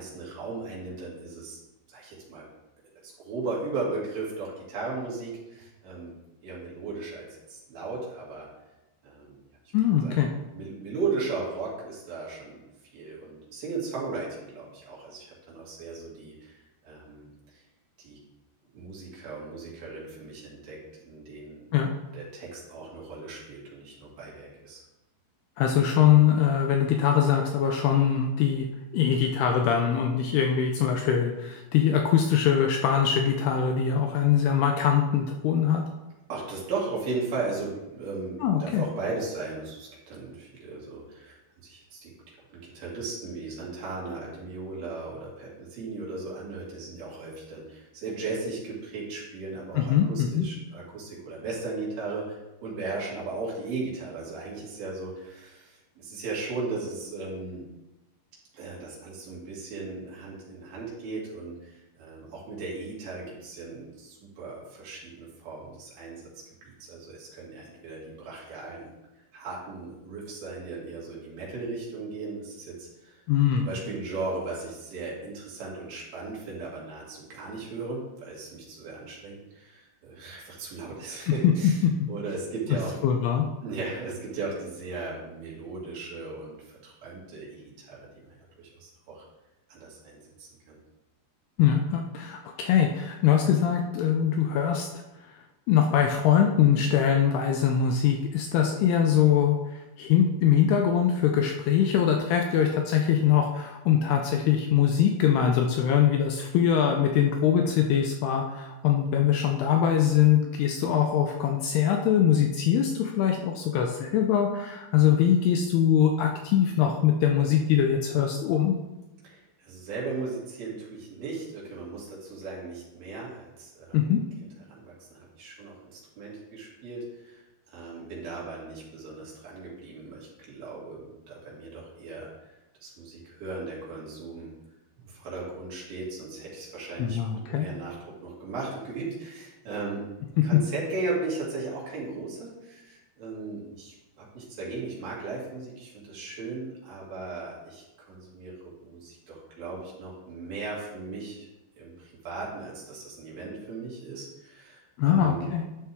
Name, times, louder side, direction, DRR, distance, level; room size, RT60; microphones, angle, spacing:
voice 1, 0.0-1.6 1.9-2.5 3.0-6.2 6.4-8.5 9.0-9.4 9.9-12.6 12.9-17.6 18.0-18.2 18.7-21.7 22.1-24.8 36.3-41.4 41.6-42.1 42.5-57.7 58.5-66.2 66.6-68.9 69.3-73.2 73.6-81.8 82.1-83.0 83.6-89.2 89.7-90.8 119.2-124.1 124.7-134.5 135.0-138.0 138.2-140.1 140.4-148.5 148.8-151.5 151.8-155.5, right 3 dB, 60° right, -5 dB, 4.0 m, -37 dB
voice 2, 9.7-10.3 21.7-21.9 25.6-28.7 28.9-35.8 38.4-38.8 49.7-50.5 73.3-73.7 81.4-81.9 83.0-83.5 91.6-94.9 95.2-95.3 95.7-118.8 123.9-124.3 137.0-137.7 155.0-155.6, left 9 dB, 80° left, 3 dB, 2.4 m, -23 dB
11.0 x 5.9 x 3.5 m, 1.0 s
omnidirectional pair, 5.1 m